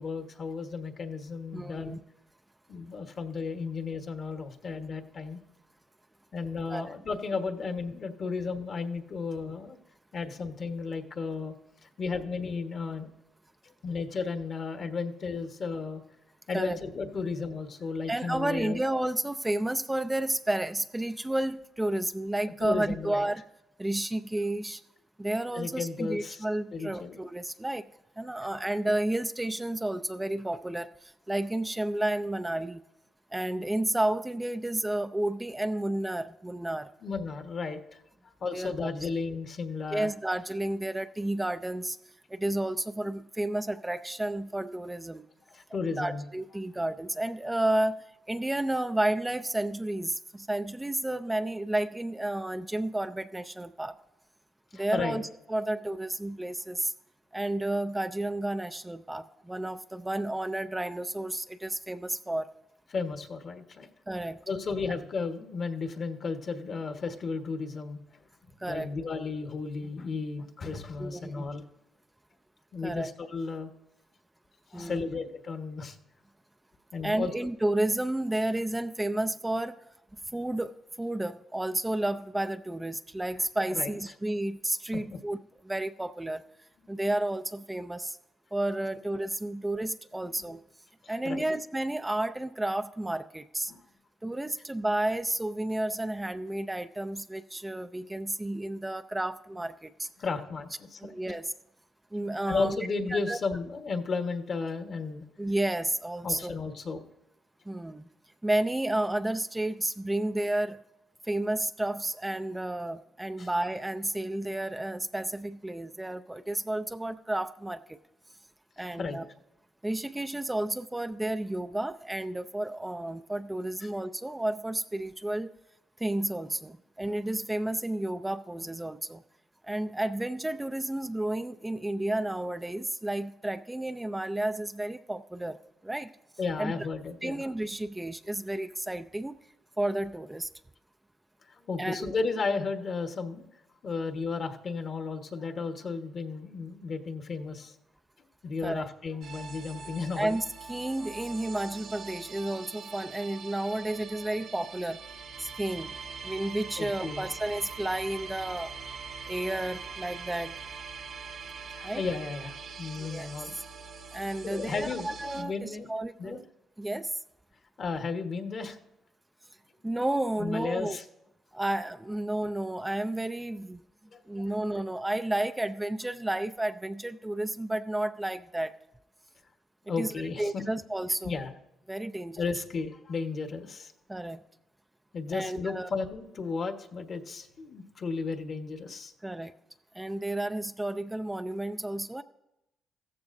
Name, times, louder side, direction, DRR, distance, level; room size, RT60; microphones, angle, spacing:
voice 1, 0.0-2.0 2.7-5.4 6.3-9.8 10.1-11.5 11.8-13.1 13.8-16.0 16.5-18.8 22.6-23.2 25.5-26.4 26.7-27.2 37.0-38.0 38.4-40.1 45.5-46.2 54.7-55.2 62.9-63.9 64.5-68.2 68.6-71.6 72.7-73.7 74.7-76.0 76.9-77.3 83.7-83.9 84.9-85.0 90.4-90.5 91.0-91.5 93.7-93.8 100.2-101.1 102.5-105.2 106.2-107.0 113.4-113.5 118.8-119.2 123.8-123.9 136.4-137.4 141.5-143.4 143.8-147.7 148.4-150.3 156.8-157.3 161.7-163.6 164.4-165.9 166.2-166.4 167.8-168.8 170.4-171.0 174.1-174.2 179.9-180.6 181.2-181.5 182.4-183.9 184.2-184.3 185.1-189.1, left 4 dB, 50° left, 6 dB, 1.3 m, -34 dB
voice 2, 1.5-2.0 6.7-6.9 16.5-16.8 18.1-23.4 23.8-24.8 25.2-27.8 28.2-32.8 33.3-36.9 38.5-39.1 39.9-42.0 42.3-45.3 46.0-53.9 54.7-56.9 57.3-62.5 64.1-64.4 68.6-68.9 71.0-71.5 72.8-73.1 74.7-75.1 77.0-79.8 80.3-80.7 81.0-85.4 85.7-86.4 86.9-88.2 88.5-90.6 91.1-93.7 94.2-100.1 101.0-101.5 102.1-102.8 103.1-103.4 105.4-106.6 107.7-108.1 108.4-110.8 111.3-118.0 118.8-119.2 119.8-125.5 126.0-129.2 129.6-135.6 135.8-136.1 136.6-136.7 137.2-139.4 139.8-140.5 141.8-142.1 148.6-148.9 150.2-155.0 155.4-156.0 156.2-158.7 159.3-160.5 161.8-162.0 163.0-163.6 164.1-166.5 166.8-167.1 169.8-171.0 171.5-173.8 174.3-178.7 180.0-180.1 180.4-181.3 181.9-182.4 184.1-184.4 185.3-185.9 189.2-189.5 189.9-192.2, right 1 dB, 10° right, 9 dB, 0.4 m, -31 dB
sound 1, 149.2-165.4, right 5 dB, 65° right, 1.0 m, -43 dB
15.0 x 14.0 x 2.6 m, 0.88 s
cardioid pair, 90°, 0 cm